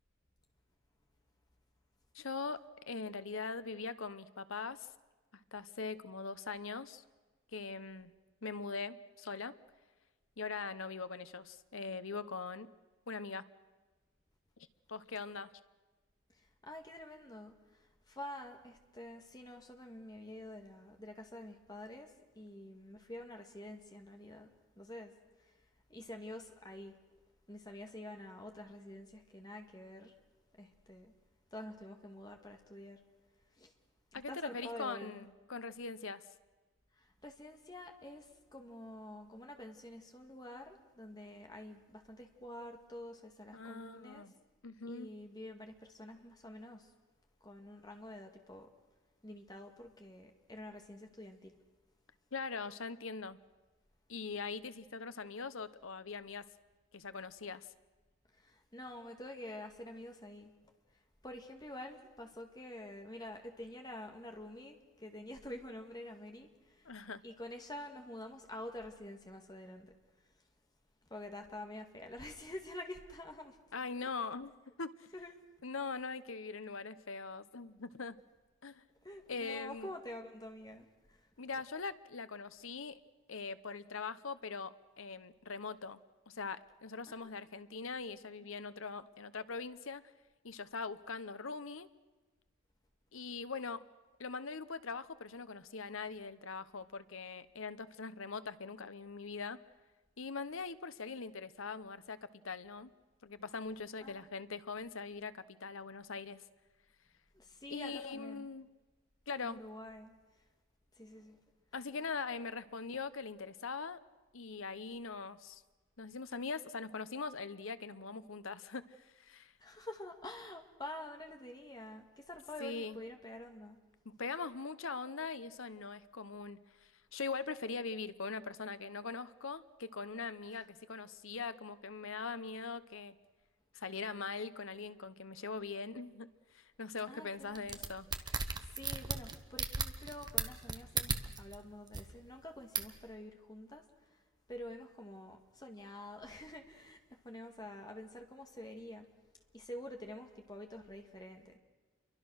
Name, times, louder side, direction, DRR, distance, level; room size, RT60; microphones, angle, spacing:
voice 1, 2.1-2.6 2.9-4.9 5.5-7.0 7.5-8.1 8.4-9.5 10.4-12.7 13.1-13.4 14.9-15.5 34.1-36.2 43.5-44.3 44.6-45.1 52.3-53.4 54.1-56.4 56.9-57.7 66.9-67.2 73.7-74.5 74.8-75.1 75.6-78.2 78.6-78.8 79.3-79.9 81.4-83.0 83.3-86.0 86.3-90.0 90.4-91.9 93.1-93.8 94.2-99.6 100.2-102.2 102.4-102.9 103.2-106.4 107.7-108.7 109.3-109.6 111.7-114.0 114.3-115.6 116.0-119.5 122.6-123.0 124.0-126.6 127.1-133.1 133.7-136.3 136.5-138.1, left 4 dB, 80° left, 14 dB, 0.9 m, -42 dB
voice 2, 16.6-25.1 25.5-25.6 25.9-26.9 27.5-30.1 30.6-31.1 31.5-33.0 33.6-33.7 34.1-35.3 37.0-44.3 44.9-46.9 47.4-48.7 49.2-51.5 58.3-60.5 61.2-66.9 67.2-69.9 71.1-73.6 75.1-75.3 79.0-81.5 87.1-87.3 104.0-104.3 107.3-108.5 109.4-110.1 111.0-111.4 119.6-123.8 130.5-130.7 137.1-137.8 138.6-143.8 144.1-144.2 144.5-147.0 147.2-149.1 149.5-151.6, left 1 dB, 20° left, 4 dB, 2.0 m, -48 dB
sound 1, 137.5-141.6 141.9-142.0 142.7-143.0, right 5 dB, 20° right, 1.0 m, -35 dB
28.5 x 23.5 x 6.4 m, 1.2 s
head